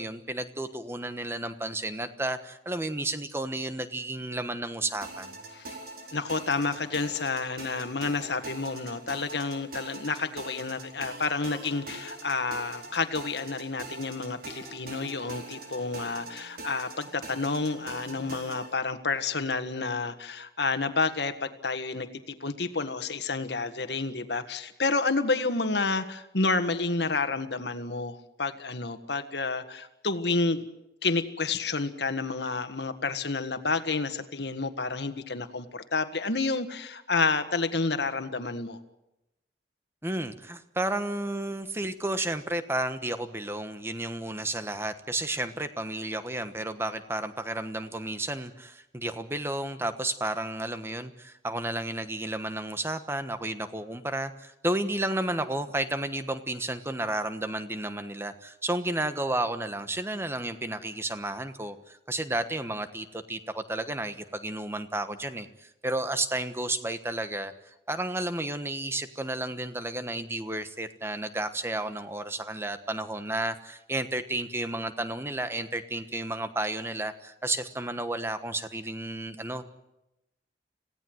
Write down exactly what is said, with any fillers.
yun, pinagtutuunan nila ng pansin at, ah, alam mo yun, minsan ikaw na yung nagiging laman ng usapan. Naku, tama ka diyan sa na mga nasabi mo 'no. Talagang tala nakagawian na rin, ah, parang naging, ah, kagawian na rin natin yang mga Pilipino yung tipong, ah, ah, pagtatanong, ah, ng mga parang personal na, ah, na bagay 'pag tayo'y nagtitipon-tipon o sa isang gathering, 'di ba? Pero ano ba yung mga normaling nararamdaman mo 'pag ano, 'pag, ah, tuwing kini-question ka ng mga mga personal na bagay na sa tingin mo parang hindi ka na komportable, ano yung, ah, talagang nararamdaman mo? Hmm, parang feel ko siyempre parang 'di ako belong, 'yun yung una sa lahat. Kasi siyempre pamilya ko 'yan, pero bakit parang pakiramdam ko minsan hindi ako belong, tapos parang alam mo 'yun, ako na lang yung nagiging laman ng usapan, ako yung nakukumpara. Though hindi lang naman ako, kahit naman yung ibang pinsan ko nararamdaman din naman nila. So ang ginagawa ko na lang, sila na lang yung pinakikisamahan ko. Kasi dati yung mga tito, tita ko talaga nakikipag-inuman pa ako diyan eh. Pero as time goes by talaga, parang alam mo yun, naiisip ko na lang din talaga na hindi worth it na nag-aaksaya ako ng oras sa kanila at panahon na entertain ko yung mga tanong nila, entertain ko yung mga payo nila, as if naman na wala akong sariling ano,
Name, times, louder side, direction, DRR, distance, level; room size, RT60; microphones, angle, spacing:
voice 1, 0.0-5.4 40.0-67.5 67.9-79.6, right 1 dB, 15° right, 10 dB, 1.2 m, -32 dB
sound 1, 5.0-18.7, right 2 dB, 55° right, 4.4 m, -43 dB
voice 2, 6.1-30.7 31.0-38.8, left 3 dB, 75° left, 9 dB, 1.7 m, -30 dB
26.5 x 17.0 x 7.8 m, 0.93 s
head